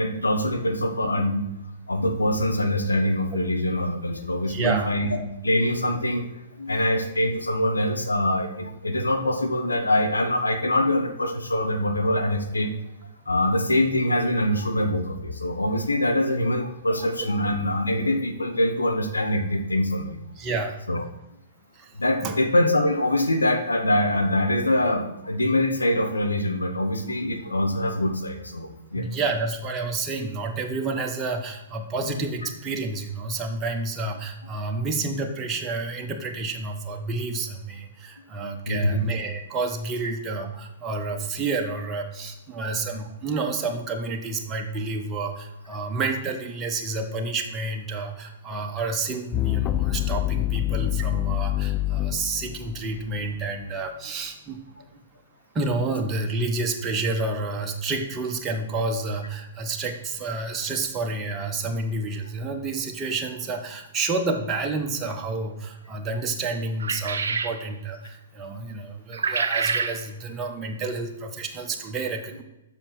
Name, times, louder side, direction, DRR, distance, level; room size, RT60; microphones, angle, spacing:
voice 1, 0.0-1.5 1.9-5.2 5.4-6.3 6.6-12.7 13.3-20.2 20.9-21.0 21.9-29.1 32.1-32.2 38.7-39.1 42.6-42.7, left 1 dB, 85° left, 4 dB, 1.1 m, -24 dB
voice 2, 4.5-4.9 20.4-20.8 21.7-21.9 22.2-22.4 28.9-54.6 54.9-55.0 55.5-72.4, right 3 dB, 20° right, 2 dB, 1.0 m, -29 dB
sound 1, 49.3-53.4, left 15 dB, 30° left, 0.3 m, -26 dB
sound 2, 66.8-67.6 69.1-70.0, right 5 dB, 70° right, 0.7 m, -26 dB
7.2 x 5.8 x 4.2 m, 0.94 s
figure-of-eight pair, 115°, 0 cm